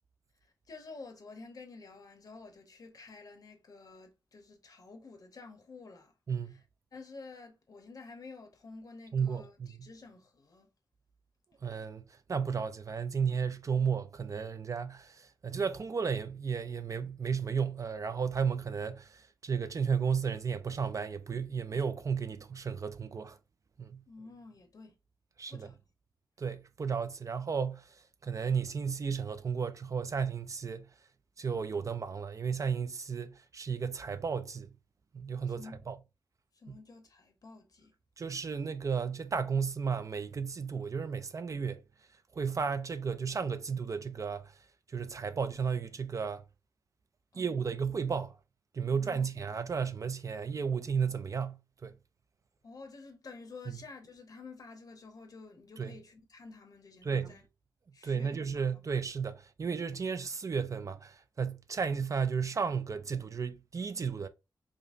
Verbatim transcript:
就是我昨天跟你聊完之后，我就去开了那个就是炒股的账户了，嗯，但是我现在还没有通过那通过，个体嗯制审核。嗯，那不着急，反正今天是周末，可能人家，呃，就算通过了也也也没没什么用，呃，然后他们可能这个证券公司的人今天也不上班，也不也没有空给你通审核通过，嗯，嗯，也对，是的，不着急。对，不着急，然后可能你星期一审核通过之后，下星期就有的忙了，因为下星期是一个财报季，嗯有很多什么财报。什么叫财报季？就是那个这大公司嘛，每一个季度，就是每三个月会发这个，就上个季度的这个就是财报，就相当于这个业务的一个汇报，有没有赚哦钱啊，赚了什么钱，业务进行的怎么样？对，哦，就是等于说嗯，下就是他们发这个之后就，你就可以对去看他们这些，然后对再对，那就选你要的。是对，是的，因为就是今天是四月份嘛，那下一季发的就是上个季度，就是第一季度的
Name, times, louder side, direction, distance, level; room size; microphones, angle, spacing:
voice 1, 0.7-6.1 6.5-6.6 6.9-10.7 24.1-24.9 25.5-25.8 35.5-35.9 36.5-37.9 47.3-47.8 48.9-49.3 52.6-57.4 57.9-58.9, left 3 dB, 50° left, 0.8 m, -50 dB
voice 2, 9.1-9.9 11.6-23.4 23.8-24.0 25.4-25.7 26.4-27.9 28.2-30.9 31.4-34.7 35.1-36.0 38.2-41.8 42.4-44.5 44.9-46.4 47.3-48.4 48.7-52.0 55.8-56.0 57.0-57.3 58.0-64.3, right 6 dB, 45° right, 0.3 m, -33 dB
5.0 x 2.0 x 2.5 m
wide cardioid pair, 135°, 8 cm